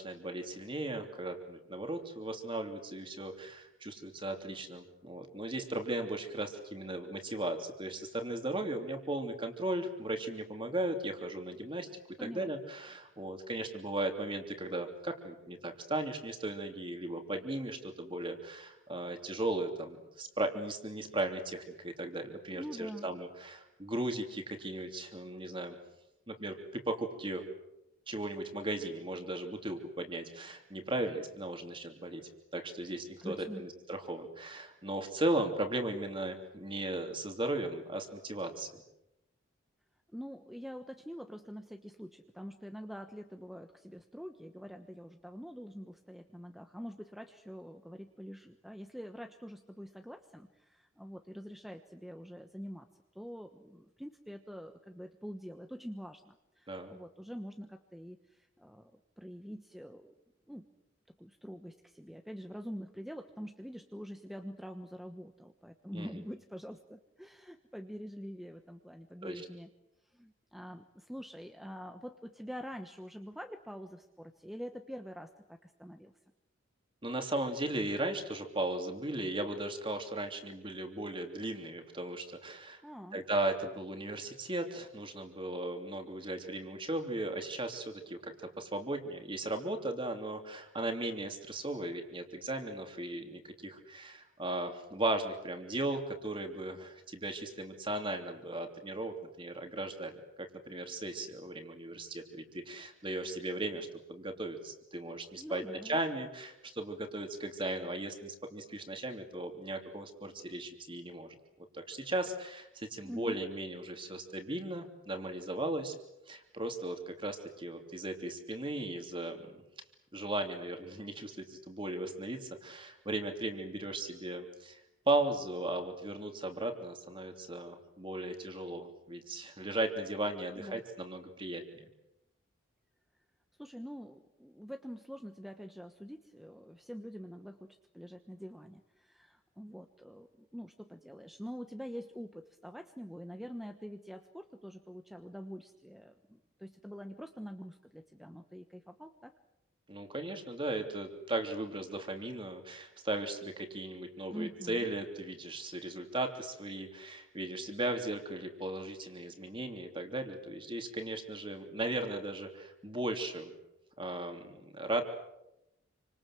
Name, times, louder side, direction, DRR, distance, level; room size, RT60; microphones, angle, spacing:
voice 1, 0.0-11.9 12.2-25.8 26.3-27.4 28.1-32.2 32.5-38.8 56.7-56.9 65.9-66.1 69.2-69.4 77.0-82.8 83.1-100.1 100.4-111.4 111.7-115.9 116.3-119.6 120.1-124.8 125.1-131.9 149.9-163.5 164.0-165.0, right 1 dB, 25° right, 6 dB, 3.2 m, -37 dB
voice 2, 12.2-12.5 22.5-23.1 33.2-33.7 40.1-52.9 53.1-60.1 60.5-60.7 61.2-69.7 70.0-76.1 82.8-83.2 105.3-106.0 113.0-113.4 130.6-130.8 133.6-149.3 154.3-154.8, equal, ahead, 5 dB, 1.2 m, -46 dB
28.5 x 26.0 x 7.7 m, 0.88 s
head